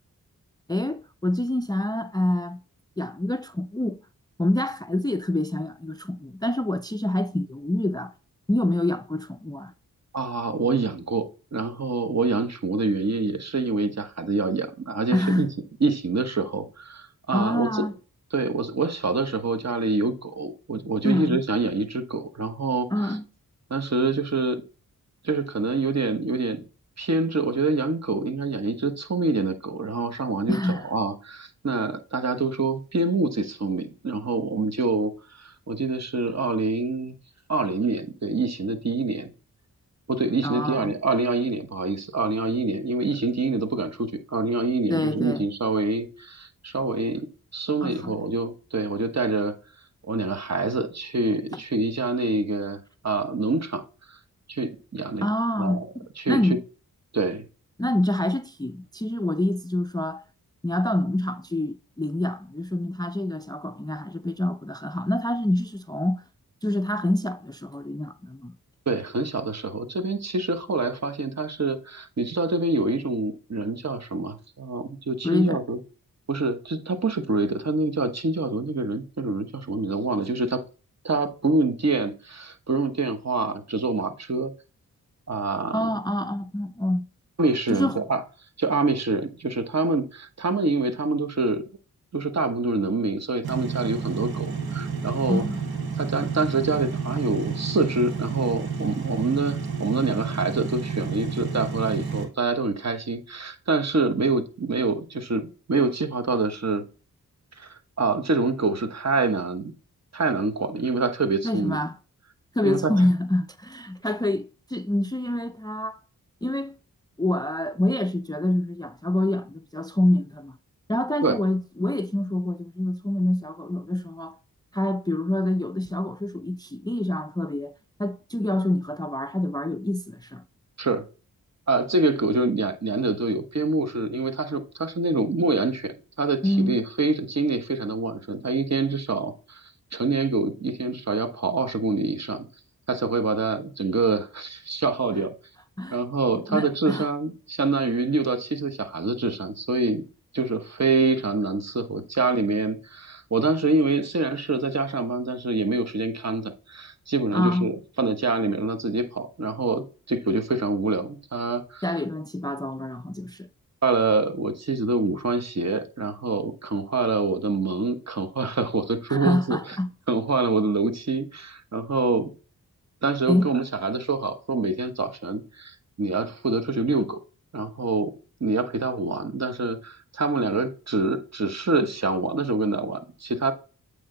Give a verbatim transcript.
哎，我最近想呃养一个宠物，我们家孩子也特别想养一个宠物，但是我其实还挺犹豫的。你有没有养过宠物啊？啊，我养过，然后我养宠物的原因也是因为家孩子要养的，而且是疫情疫情的时候，啊，我自，啊，对，我我小的时候家里有狗，我我就一直嗯想养一只狗，然后嗯当时就是就是可能有点有点偏执，我觉得养狗应该养一只聪明一点的狗，然后上网就找啊，那大家都说边牧最聪明，然后我们就我记得是二零二零年，对，疫情的第一年。不对，疫情的第二年，啊，二零二一年，不好意思，二零二一年，因为疫情第一年都不敢出去，二零二一年就是疫对对，情稍微稍微松了以后，啊好，我就对我就带着我两个孩子去去一家那个啊、农场去养那啊，呃那你去去对那你这还是挺，其实我的意思就是说，你要到农场去领养，就说明它这个小狗应该还是被照顾的很好。那它是你这是从就是它很小的时候领养的吗？对，很小的时候，这边其实后来发现它是，你知道这边有一种人叫什么？叫就清教 breeder 徒，不是，这他不是 breed，他那个叫清教徒，那个人那种人叫什么名字忘了，就是他他不用电，不用电话，只坐马车啊，哦哦哦哦哦，阿美士就是。人叫阿叫阿美士人，就是他们他们因为他们都是都是大部分都是农民，所以他们家里有很多狗，然后他家当时家里好像有四只，然后我们我们的我们的两个孩子都选了一只带回来以后，大家都很开心，但是没有没有就是没有计划到的是啊，这种狗是太难太难管了，因为它特别聪明，为什么特别因为它聪明？它可以，这你是因为它，因为我我也是觉得就是养小狗养的比较聪明的嘛。然后，但是对我我也听说过，就是这个聪明的小狗，有的时候它，比如说的有的小狗是属于体力上特别，它就要求你和它玩儿，还得玩儿有意思的事儿。是。啊，这个狗就两两者都有。边牧是因为它是它是那种牧羊犬，它的体力嗯，非常精力非常的旺盛，它一天至少成年狗一天至少要跑二十公里以上，它才会把它整个消耗掉。然后它的那智商相当于六到七岁小孩子智商，所以就是非常难伺候。家里面，我当时因为虽然是在家上班，但是也没有时间看它，基本上就啊，是放在家里面让它自己跑，然后这狗就非常无聊，它家里乱七八糟的，然后就是，坏了我妻子的五双鞋，然后啃坏了我的门，啃坏了我的桌子，啃坏了我的楼梯，然后当时跟我们哎，小孩子说好，说每天早晨你要负责出去遛狗，然后你要陪它玩，但是他们两个只只是想玩的时候跟它玩，其他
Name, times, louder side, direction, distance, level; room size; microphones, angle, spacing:
voice 1, 0.7-2.6 3.0-4.0 4.4-8.1 8.5-9.7 15.1-15.5 17.3-17.9 21.0-21.4 22.9-23.2 30.5-30.9 40.4-41.0 44.9-45.5 47.8-48.2 55.2-56.6 57.8-60.2 60.6-66.2 66.6-68.5 75.2-75.6 85.7-87.1 87.7-88.0 95.3-95.6 111.4-112.0 112.6-116.0 116.4-116.8 117.2-120.6 120.9-124.4 124.7-127.7 128.0-130.4 136.4-136.8 145.8-146.0 146.3-147.1 157.3-157.7 161.8-163.5 169.1-169.9 173.3-173.5, left 1 dB, 10° left, 0.4 m, -26 dB
voice 2, 10.1-15.5 15.8-17.8 18.3-23.2 23.7-24.6 25.2-26.6 27.0-35.1 35.4-37.1 37.5-39.3 40.1-47.3 47.5-49.5 50.1-52.8 53.0-53.8 54.5-55.3 55.6-55.9 56.2-56.6 57.1-57.4 68.9-75.8 76.3-80.6 81.0-84.5 85.3-85.8 87.4-88.2 88.6-91.7 92.1-95.5 96.0-106.8 107.6-107.7 108.0-109.7 110.1-111.8 112.6-113.1 121.2-121.4 130.8-131.1 131.7-135.9 136.2-139.6 139.9-142.5 142.9-145.3 145.9-150.0 150.3-161.9 163.8-169.8 170.1-172.3 173.0-177.2 177.5-178.1 178.4-183.5, right 3 dB, 45° right, 1.2 m, -26 dB
sound 1, 93.4-102.2, right 5 dB, 85° right, 1.5 m, -30 dB
8.6 x 3.3 x 3.8 m
cardioid pair, 45°, 36 cm